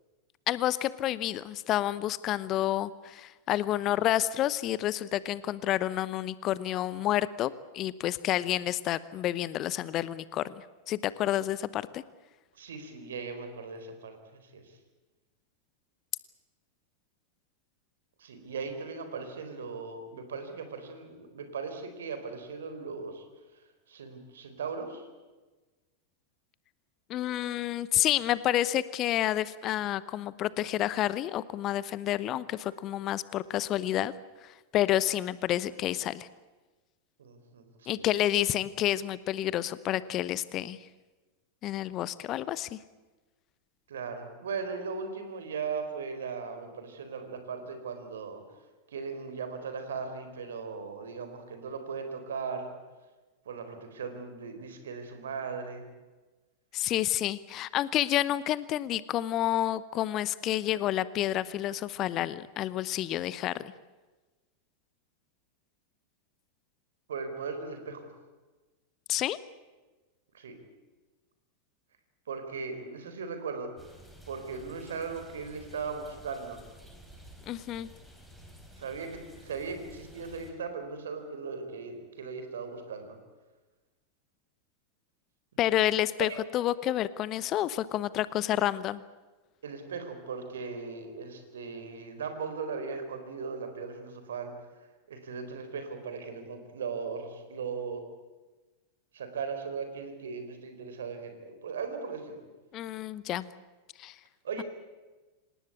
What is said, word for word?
Al bosque prohibido. Estaban buscando algunos rastros y resulta que encontraron a un unicornio muerto y pues que alguien le está bebiendo la sangre al unicornio. ¿Sí te acuerdas de esa parte? Sí, sí, ya, ya me acordé de esa parte, así es. Sí, y ahí también aparecen los, me parece que aparecen, me parece que aparecieron los cen- centauros. Mm, sí, me parece que a, def- a como proteger a Harry o como a defenderlo, aunque fue como más por casualidad, pero sí me parece que ahí sale. Ujú, Y sí, que le dicen que es muy peligroso para que él esté en el bosque o algo así. claro. Bueno, y lo último ya fue la, me pareció la, la parte cuando quieren ya matar a Harry, pero digamos que no lo pueden tocar por la protección de, dizque de su madre. Sí, sí. Aunque yo nunca entendí cómo, cómo es que llegó la piedra filosofal al, al bolsillo de Harry. Por el poder del espejo, ¿Sí? sí. Porque, eso sí recuerdo, porque no es algo que él estaba buscando. Ujú. Sabía que, sabía que existía, sabía que estaba, pero no es algo que, lo- que, que él haya estado buscando. ¿Pero el espejo tuvo que ver con eso o fue como otra cosa random? El espejo, porque este Dumbledore había escondido la piedra filosofal este, dentro del espejo para que lo, encont- lo, res- lo sacara solo aquel que no esté interesado en él. Por- algo por el estilo. Mm, ya. Oye,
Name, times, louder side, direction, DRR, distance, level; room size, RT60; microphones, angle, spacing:
voice 1, 0.5-12.0 27.1-34.1 34.7-36.3 37.9-40.8 41.6-42.8 56.7-63.7 69.1-69.4 77.5-77.9 85.6-89.0 102.7-103.5 104.0-104.1, left 13 dB, 35° left, 18 dB, 0.9 m, -29 dB
voice 2, 12.6-14.2 14.5-14.6 18.2-23.2 23.9-25.1 37.2-38.1 43.9-48.4 48.9-52.7 53.5-55.8 67.1-68.1 70.3-70.5 72.3-73.9 74.3-76.6 78.8-83.2 89.6-94.5 95.1-98.0 99.1-102.4 104.4-104.6, right 5 dB, 65° right, 8 dB, 4.1 m, -38 dB
sound 1, 73.8-80.5, equal, ahead, 4.7 m, -52 dB
27.0 x 18.5 x 8.6 m, 1.2 s
figure-of-eight pair, 90°, 0 cm